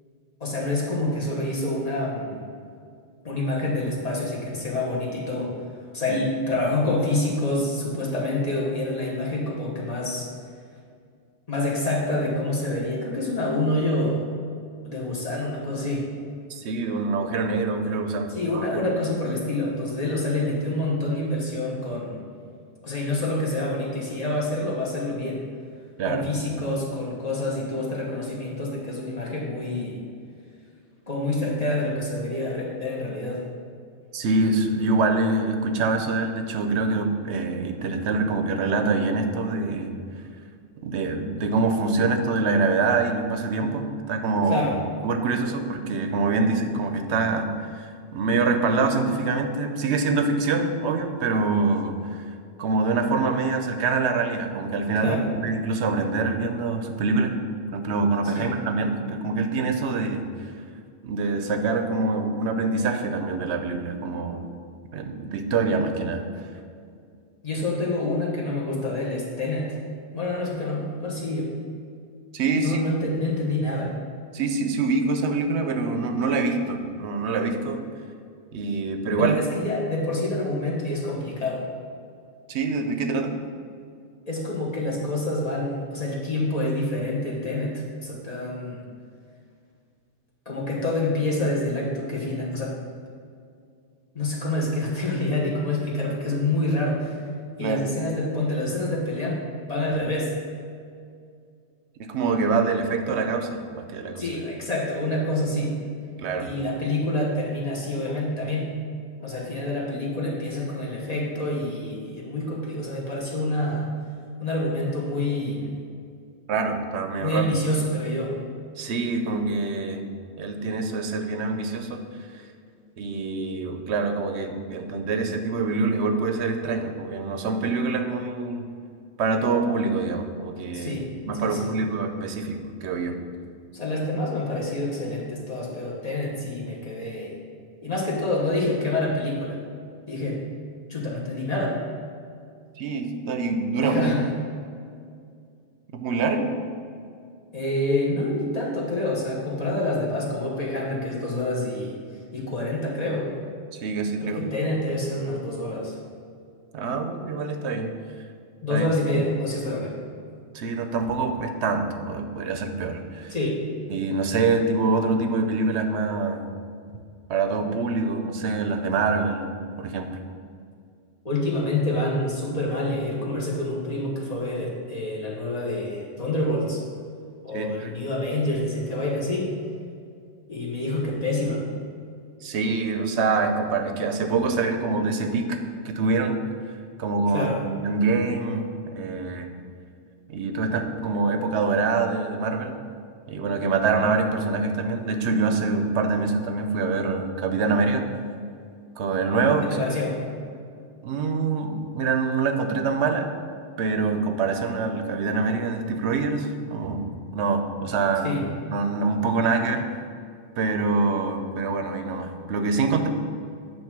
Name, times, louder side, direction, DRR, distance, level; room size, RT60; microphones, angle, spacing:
voice 1, 0.4-2.4 3.2-5.6 5.9-10.3 11.5-14.3 14.8-16.1 18.3-22.2 22.8-25.4 26.0-30.0 31.1-33.4 44.5-44.8 55.0-55.3 58.3-58.5 67.4-69.8 70.1-71.5 72.6-73.9 79.2-81.7 84.3-88.8 90.4-92.8 94.1-97.1 97.6-100.3 104.2-105.8 106.4-108.7 109.2-113.9 114.4-115.7 117.2-118.4 130.7-131.1 131.4-131.7 133.7-137.4 137.8-139.5 140.1-140.4 140.9-141.8 143.8-144.2 147.5-151.9 152.3-153.3 154.2-155.9 158.6-160.0 163.3-163.6 171.2-176.8 177.4-179.5 180.5-181.6 187.3-187.6 199.6-200.2 208.2-208.4, left 2 dB, 35° left, -5 dB, 1.3 m, -27 dB
voice 2, 16.5-18.8 26.0-26.2 34.1-40.0 40.8-44.7 45.0-52.2 52.6-57.4 57.7-60.2 61.0-64.5 64.9-66.3 72.3-72.8 74.3-77.8 78.5-79.4 82.5-83.3 97.6-97.9 102.1-104.3 106.2-106.5 116.5-117.5 118.8-120.0 120.4-122.0 122.3-122.4 123.0-128.7 129.2-133.2 142.8-144.0 145.9-146.6 153.7-154.4 156.7-157.9 158.7-158.9 160.5-163.3 163.9-166.4 167.3-169.5 169.8-170.2 177.5-178.0 182.4-185.6 185.8-186.4 187.0-187.5 187.8-189.5 190.3-192.7 193.3-198.1 199.0-199.8 201.0-203.3 203.8-208.3 208.7-210.0 210.6-213.1, right 3 dB, 90° right, 6 dB, 0.9 m, -25 dB
8.9 x 3.0 x 5.9 m, 2.3 s
omnidirectional pair, 1.1 m